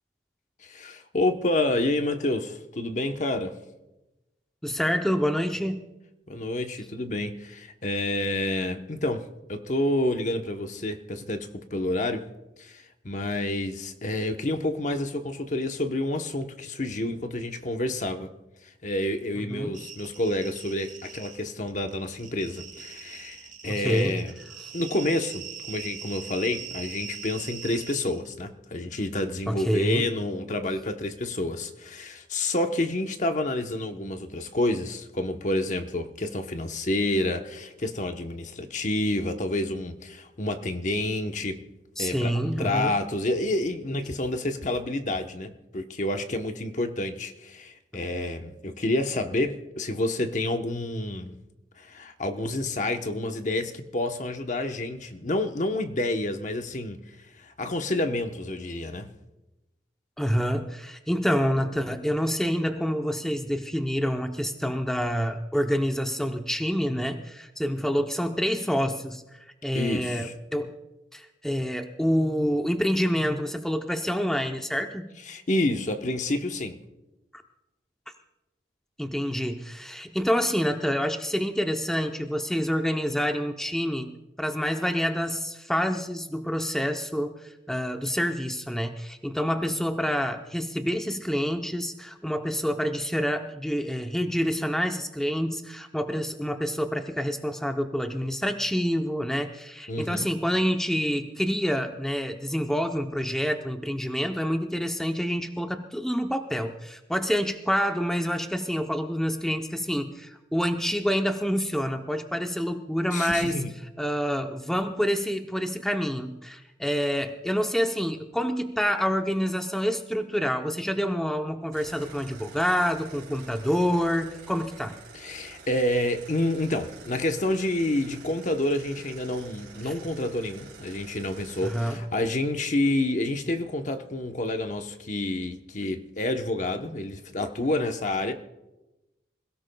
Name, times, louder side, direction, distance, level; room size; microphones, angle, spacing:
voice 1, 0.6-3.6 6.3-12.3 12.6-18.3 18.8-24.4 24.7-41.6 42.0-51.4 51.8-59.1 69.7-70.3 75.3-76.8 99.9-100.3 113.1-113.7 125.1-138.3, left 1 dB, 45° left, 0.9 m, -29 dB
voice 2, 4.6-5.9 19.3-19.7 23.7-24.2 29.5-30.0 42.0-42.9 60.2-70.7 71.1-75.1 77.3-77.4 79.0-113.6 114.0-124.9 129.8-129.9 131.6-132.0, equal, 5° left, 0.6 m, -27 dB
Geiger Tick Erratic, 19.7-21.4 21.7-28.3, right 7 dB, 50° right, 2.5 m, -41 dB
sound 1, 121.7-132.0, right 4 dB, 65° right, 3.6 m, -48 dB
26.5 x 17.0 x 2.3 m
head